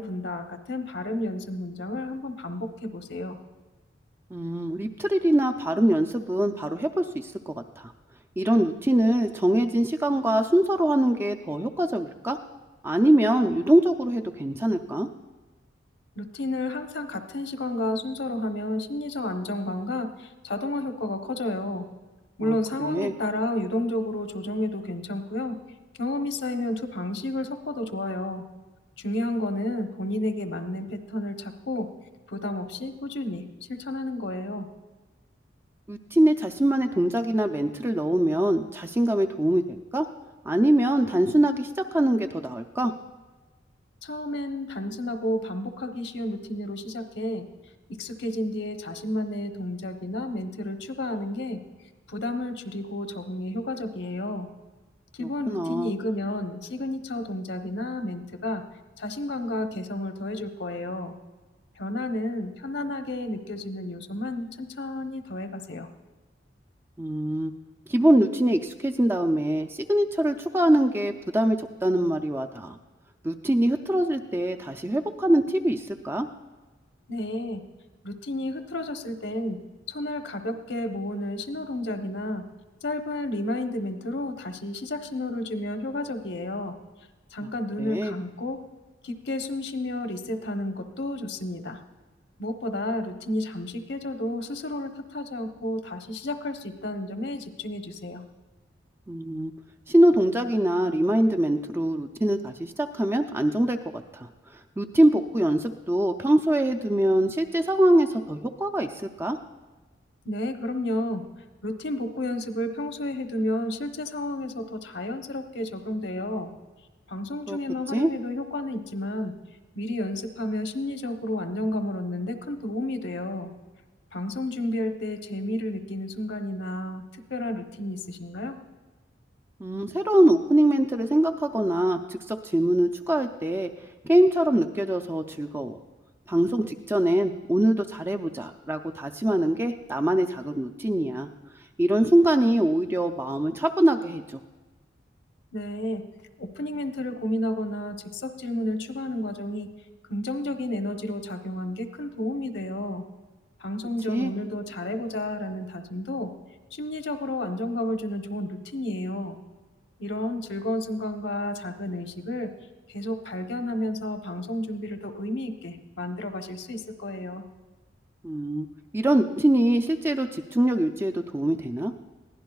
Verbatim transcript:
둔다 같은 발음 연습 문장을 한번 반복해 보세요. 음, 립트릴이나 발음 연습은 바로 해볼 수 있을 것 같아. 이런 루틴을 정해진 시간과 순서로 하는 게 더 효과적일까? 아니면 유동적으로 해도 괜찮을까? 루틴을 항상 같은 시간과 순서로 하면 심리적 안정감과 자동화 효과가 커져요. 아, 물론 상황에 그래. 따라 유동적으로 조정해도 괜찮고요. 경험이 쌓이면 두 방식을 섞어도 좋아요. 중요한 거는 본인에게 맞는 패턴을 찾고 부담 없이 꾸준히 실천하는 거예요. 루틴에 자신만의 동작이나 멘트를 넣으면 자신감에 도움이 될까? 아니면 단순하게 시작하는 게 더 나을까? 처음엔 단순하고 반복하기 쉬운 루틴으로 시작해 익숙해진 뒤에 자신만의 동작이나 멘트를 추가하는 게 부담을 줄이고 적응에 효과적이에요. 기본 루틴이 그렇구나. 익으면 시그니처 동작이나 멘트가 자신감과 개성을 더해줄 거예요. 변화는 편안하게 느껴지는 요소만 천천히 더해가세요. 음, 기본 루틴에 익숙해진 다음에 시그니처를 추가하는 게 부담이 적다는 말이 와닿아. 루틴이 흐트러질 때 다시 회복하는 팁이 있을까? 네, 루틴이 흐트러졌을 땐 손을 가볍게 모으는 신호 동작이나 짧은 리마인드 멘트로 다시 시작 신호를 주면 효과적이에요. 아, 잠깐 눈을 그래. 감고 깊게 숨 쉬며 리셋하는 것도 좋습니다. 무엇보다 루틴이 잠시 깨져도 스스로를 탓하지 않고 다시 시작할 수 있다는 점에 집중해 주세요. 음, 신호 동작이나 리마인드 멘트로 루틴을 다시 시작하면 안정될 것 같아. 루틴 복구 연습도 평소에 해두면 실제 상황에서 더 효과가 있을까? 네, 그럼요. 루틴 복구 연습을 평소에 해두면 실제 상황에서 더 자연스럽게 적용돼요. 방송 중에만 그렇겠지? 활용해도 효과는 있지만 미리 연습하면 심리적으로 안정감을 얻는데 큰 도움이 돼요. 방송 준비할 때 재미를 느끼는 순간이나 특별한 루틴이 있으신가요? 음, 새로운 오프닝 멘트를 생각하거나 즉석 질문을 추가할 때 게임처럼 느껴져서 즐거워. 방송 직전엔 오늘도 잘해보자 라고 다짐하는 게 나만의 작은 루틴이야. 이런 순간이 오히려 마음을 차분하게 해줘. 네, 오프닝 멘트를 고민하거나 즉석 질문을 추가하는 과정이 긍정적인 에너지로 작용한 게 큰 도움이 돼요. 방송 전 그치? 오늘도 잘해보자라는 다짐도 심리적으로 안정감을 주는 좋은 루틴이에요. 이런 즐거운 순간과 작은 의식을 계속 발견하면서 방송 준비를 더 의미 있게 만들어 가실 수 있을 거예요. 음, 이런 루틴이 실제로 집중력 유지에도 도움이 되나?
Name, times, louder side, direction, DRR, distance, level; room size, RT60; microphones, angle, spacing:
voice 1, 0.0-3.4 16.2-21.9 22.4-25.6 26.0-28.4 29.0-31.9 32.3-34.7 44.0-47.5 47.9-51.6 52.1-54.5 55.1-58.6 59.0-61.1 61.8-65.9 77.1-77.6 78.0-79.6 79.9-82.4 82.8-86.8 87.3-88.6 89.0-91.8 92.4-98.3 110.2-111.3 111.6-116.5 117.1-119.3 119.7-123.5 124.1-127.0 127.3-128.6 145.5-146.0 146.4-149.7 150.1-153.1 153.6-156.3 156.7-159.3 160.0-162.5 162.9-167.4, left 1 dB, 70° left, 6 dB, 1.0 m, -31 dB
voice 2, 4.3-7.9 8.4-12.4 12.8-15.1 22.4-23.1 35.9-40.1 40.5-42.9 55.2-55.9 67.0-67.5 67.9-72.8 73.2-76.3 87.4-87.5 87.8-88.1 99.1-99.5 99.9-104.3 104.8-109.4 117.5-117.6 117.9-118.1 129.6-133.7 134.0-135.8 136.3-141.3 141.8-144.4 154.1-154.3 168.2-168.7 168.9-171.9, right 1 dB, 10° right, 6 dB, 0.4 m, -23 dB
22.0 x 16.0 x 2.4 m, 1.3 s
head